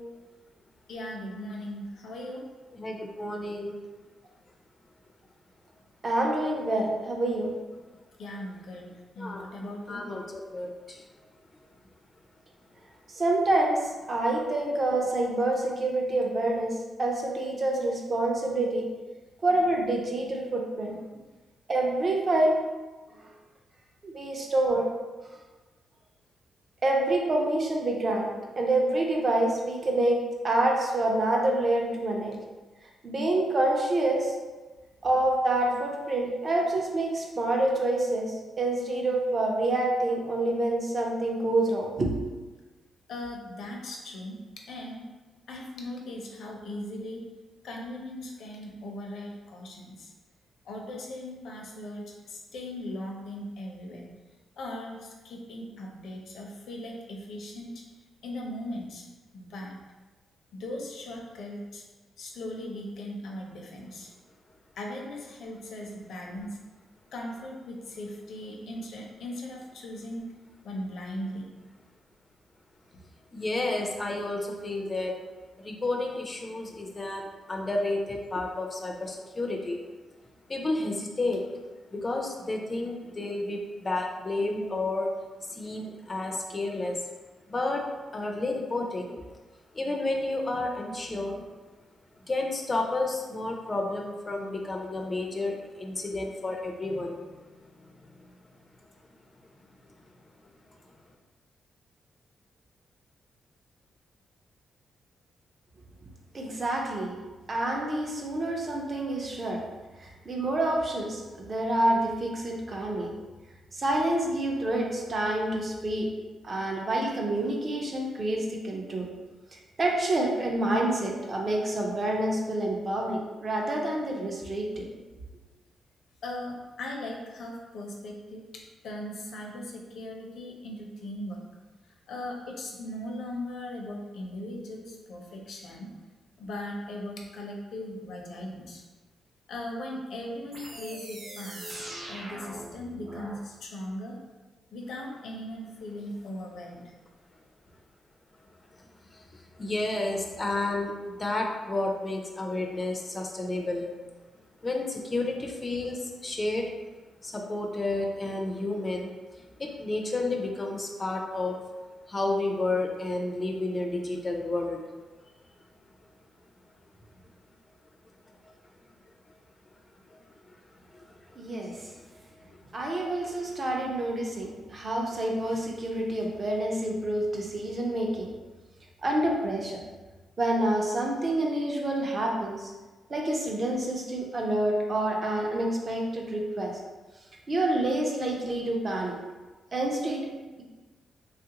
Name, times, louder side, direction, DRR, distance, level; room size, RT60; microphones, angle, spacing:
voice 1, 0.9-2.5 8.2-8.9 9.1-10.0 43.1-44.4 44.7-45.1 45.5-47.3 47.6-50.1 50.6-54.1 54.6-57.8 58.2-59.0 59.3-59.8 60.5-61.8 62.2-64.1 64.8-66.6 67.1-70.3 70.6-71.5 126.2-128.5 128.8-131.4 131.9-135.9 136.4-138.8 139.5-141.6 142.1-144.2 144.7-146.9, left 1 dB, 70° left, 0 dB, 0.6 m, -38 dB
voice 2, 2.7-3.8 9.2-9.5 9.9-11.0 73.3-75.1 75.6-79.8 80.5-81.4 81.9-85.1 85.4-87.0 87.5-87.8 88.1-89.3 89.7-91.4 92.3-97.2 97.8-98.1 149.1-153.9 154.6-156.7 157.2-159.1 159.6-161.6 162.1-164.8 170.5-170.6 171.6-172.0, left 2 dB, 25° left, 1 dB, 0.4 m, -31 dB
voice 3, 6.0-7.5 13.1-13.8 14.1-18.9 19.4-21.0 21.7-22.6 24.0-24.9 26.8-28.3 28.6-32.3 33.0-34.3 35.0-42.1 106.3-107.2 107.5-109.6 110.0-113.1 113.7-116.1 116.4-119.1 119.8-124.9 171.4-171.7 172.7-178.3 179.0-179.8 180.4-182.7 183.1-186.7 187.5-189.2 189.7-190.2, right 1 dB, 30° right, 0 dB, 0.5 m, -27 dB
sound 1, 140.5-143.4, right 1 dB, 70° right, 0.9 m, -41 dB
3.2 x 2.4 x 2.8 m, 1.2 s
wide cardioid pair, 145°, 0 cm